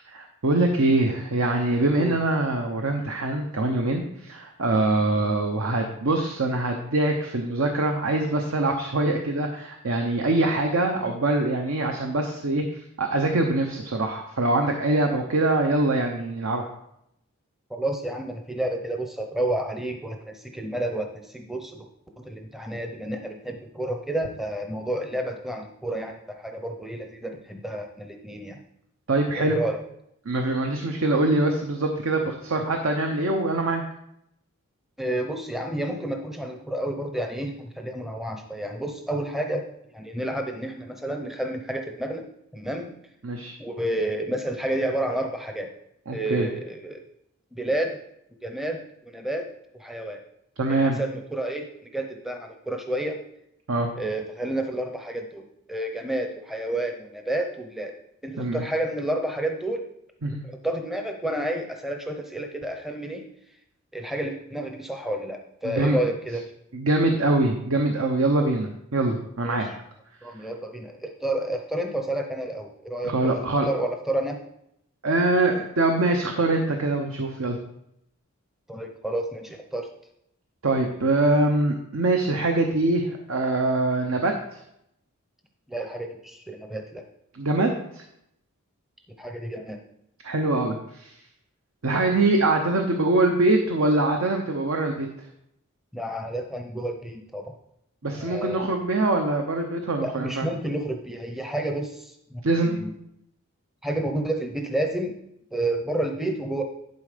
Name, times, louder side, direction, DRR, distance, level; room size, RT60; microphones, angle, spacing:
voice 1, 0.1-16.7 29.1-29.6 30.3-33.8 43.2-43.5 46.1-46.5 50.6-51.0 53.7-53.9 58.4-58.6 60.2-60.4 65.6-66.0 66.7-69.7 73.0-73.7 75.0-77.6 80.6-84.4 87.3-88.0 90.2-91.1 91.8-95.1 98.0-100.5 102.4-102.8, right 2 dB, 65° right, 4 dB, 0.8 m, -23 dB
voice 2, 17.7-21.9 22.2-28.6 29.4-29.8 35.0-39.6 39.9-42.2 42.5-42.9 43.6-45.7 46.1-47.0 47.5-48.0 48.4-49.5 49.8-50.2 50.7-53.2 54.0-57.9 58.2-59.8 60.4-63.2 63.9-66.4 69.4-69.7 70.2-73.4 73.7-74.4 78.7-79.9 85.7-87.0 89.2-89.8 95.9-97.5 98.1-98.6 100.0-102.9 103.8-105.1 105.5-106.6, right 1 dB, ahead, 3 dB, 0.6 m, -30 dB
11.0 x 4.2 x 5.1 m, 0.77 s
head